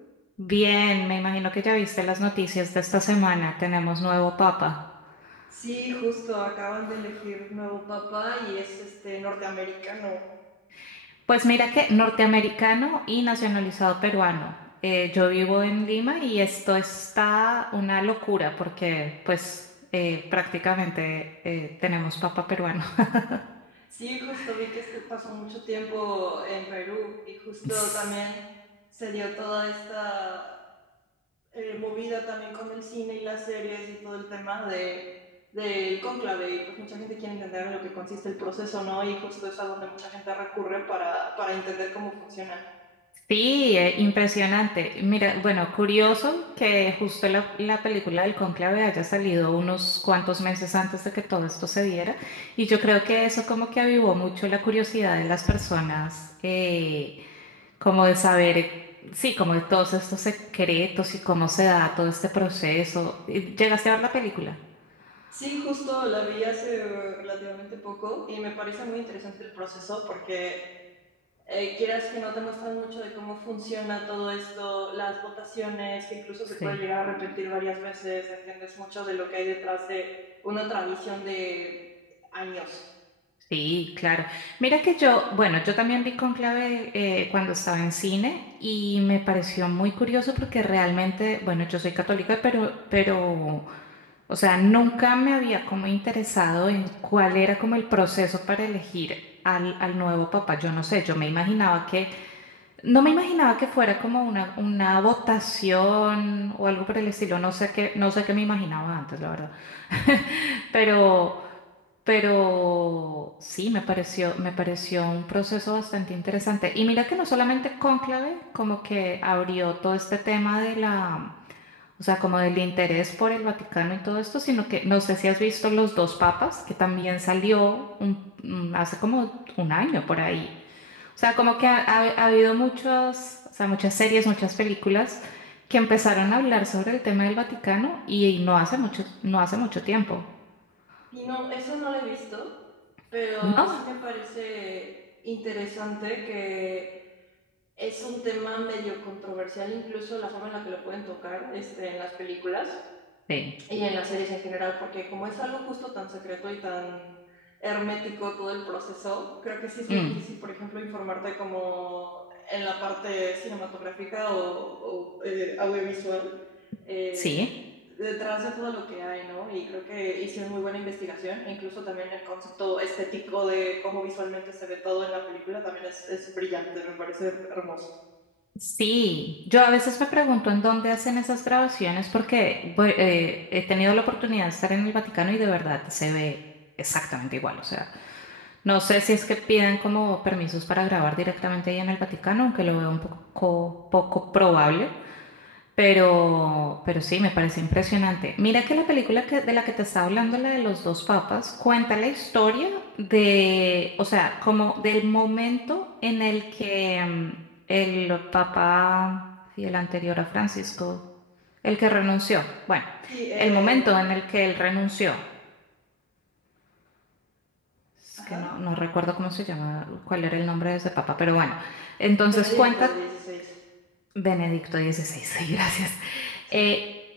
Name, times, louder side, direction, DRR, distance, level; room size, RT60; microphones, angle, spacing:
voice 1, 0.4-4.8 5.2-5.5 6.9-7.0 10.7-14.6 14.8-19.6 19.9-23.4 24.3-24.5 27.7-28.0 43.3-58.6 59.0-64.6 65.1-65.4 76.6-76.8 83.5-99.1 99.4-111.6 112.1-121.3 121.5-128.2 128.4-129.3 129.6-140.2 140.9-141.0 143.4-143.8 153.3-153.5 159.9-160.2 167.2-167.5 178.6-186.4 186.8-193.0 193.4-207.4 207.7-209.2 209.6-211.0 211.6-215.2 218.0-222.9 224.2-226.9, left 3 dB, 35° left, 6 dB, 0.6 m, -24 dB
voice 2, 5.5-10.2 23.7-28.4 28.9-30.6 31.5-35.0 35.5-42.6 65.3-70.8 71.5-80.1 80.4-81.7 82.3-82.8 141.1-142.5 143.1-144.9 145.2-146.9 147.8-152.7 153.7-166.3 166.8-167.4 168.0-177.9 213.1-213.9 218.2-218.5 222.3-223.6 226.5-226.6, right 1 dB, 10° left, -10 dB, 3.7 m, -32 dB
29.5 x 10.5 x 3.5 m, 1.2 s
head